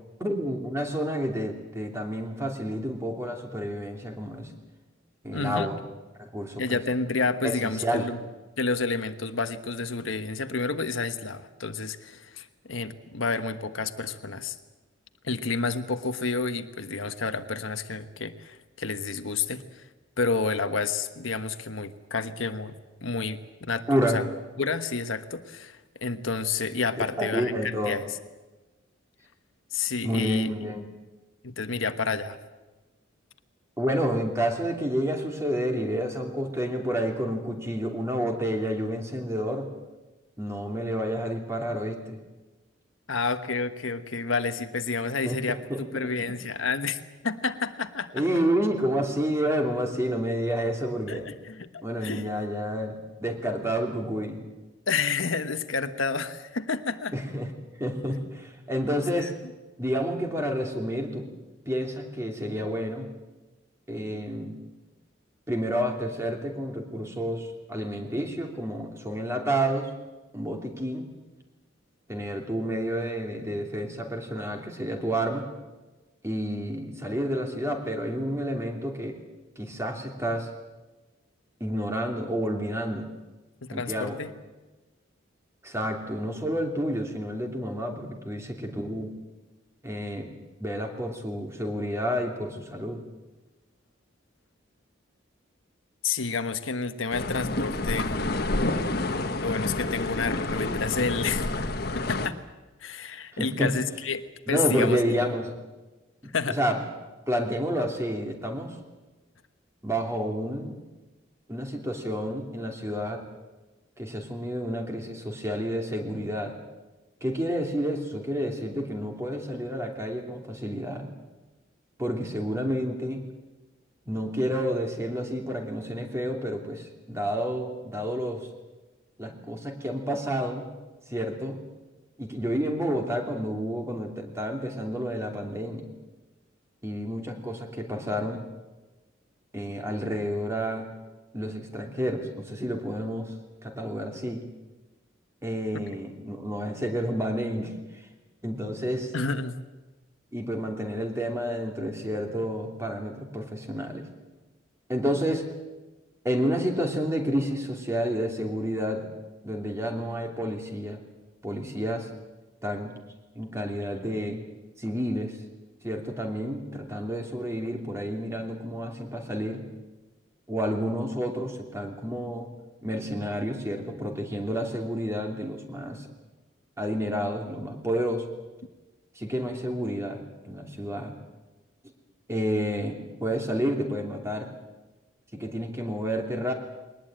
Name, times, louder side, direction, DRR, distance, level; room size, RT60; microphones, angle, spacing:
voice 1, 0.2-4.5 5.2-5.8 6.2-6.8 7.4-8.1 23.9-24.2 27.2-28.1 30.0-30.9 33.8-39.7 40.4-42.2 45.2-45.9 48.1-51.3 51.8-54.4 57.1-57.5 57.8-59.3 59.8-61.3 61.7-63.1 63.9-64.5 65.5-69.9 70.3-71.1 72.1-75.5 76.2-79.2 79.6-80.5 81.6-83.1 83.7-84.2 85.6-89.2 89.8-90.3 90.6-93.0 100.6-100.8 103.3-103.7 104.5-105.6 106.2-106.8 107.3-108.8 109.8-110.8 111.5-113.2 114.0-116.5 117.2-121.1 122.0-123.2 124.1-128.5 129.2-130.7 131.1-131.6 132.2-135.9 136.8-138.4 139.5-140.9 141.3-143.3 143.6-144.4 145.4-148.1 148.4-149.1 150.3-154.0 154.9-155.5 156.2-159.1 159.4-161.0 161.4-162.1 162.6-163.0 163.3-164.4 164.8-165.4 165.8-169.6 170.5-172.5 172.8-176.1 176.8-178.3 179.1-181.1 182.3-184.5 185.3-186.5, equal, 15° right, 3 dB, 2.9 m, -30 dB
voice 2, 5.3-5.7 6.6-8.2 8.6-14.5 15.2-19.8 20.2-22.7 23.0-24.2 24.6-28.1 29.7-30.5 31.4-32.4 43.1-45.6 45.9-48.2 51.1-52.4 54.9-57.1 59.2-59.3 83.6-84.3 96.0-98.1 99.4-101.5 101.9-102.4 102.8-105.2 106.3-106.6 149.1-149.6, left 4 dB, 85° left, 9 dB, 1.3 m, -30 dB
sound 1, 97.1-102.3, left 2 dB, 50° left, 1.5 m, -29 dB
22.0 x 19.5 x 8.9 m, 1.2 s
head